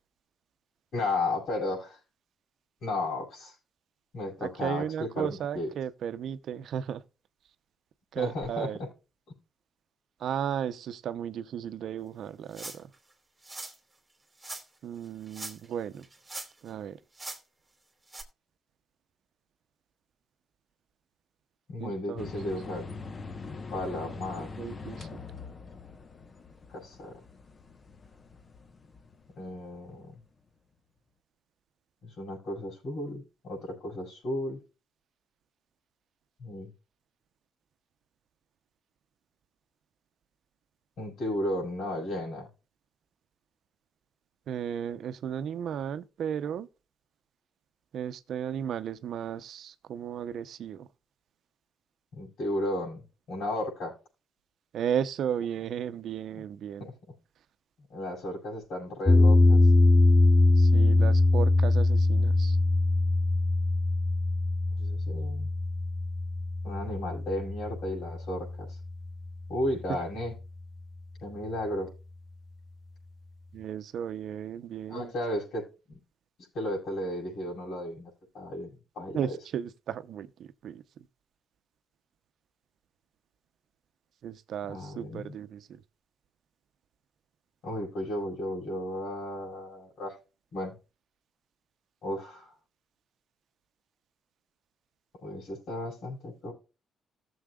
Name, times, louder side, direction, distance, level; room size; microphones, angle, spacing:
voice 1, 0.9-2.0 2.8-3.5 4.1-5.7 8.2-8.9 21.7-22.9 23.7-24.5 26.7-27.1 29.4-30.1 32.0-34.6 36.4-36.7 41.0-42.5 52.1-53.0 53.3-53.9 56.3-56.5 56.8-56.9 57.9-59.6 64.8-65.5 66.6-68.8 69.5-70.4 71.2-71.9 74.9-76.0 76.5-78.7 79.0-79.4 84.7-85.4 87.6-90.1 90.5-90.8 92.0-92.5 95.2-96.5, left 1 dB, 70° left, 5.7 m, -34 dB
voice 2, 4.4-7.0 8.1-8.8 10.2-12.9 14.8-16.1 16.6-17.0 21.8-22.3 24.0-24.1 24.6-25.3 44.5-46.7 47.9-50.9 54.7-56.9 60.6-62.6 73.5-75.1 79.1-80.8 84.2-85.7, right 9 dB, 70° right, 0.7 m, -34 dB
sound 1, 12.5-12.9 13.4-13.8 14.4-14.6 15.3-15.7 16.0-16.7 17.1-17.4 18.1-18.2, right 2 dB, 15° right, 2.7 m, -41 dB
sound 2, 22.2-30.2, left 4 dB, 40° left, 1.0 m, -43 dB
sound 3, 59.1-69.3, left 2 dB, 15° left, 0.5 m, -23 dB
16.5 x 7.1 x 2.4 m
cardioid pair, 90°, 0 cm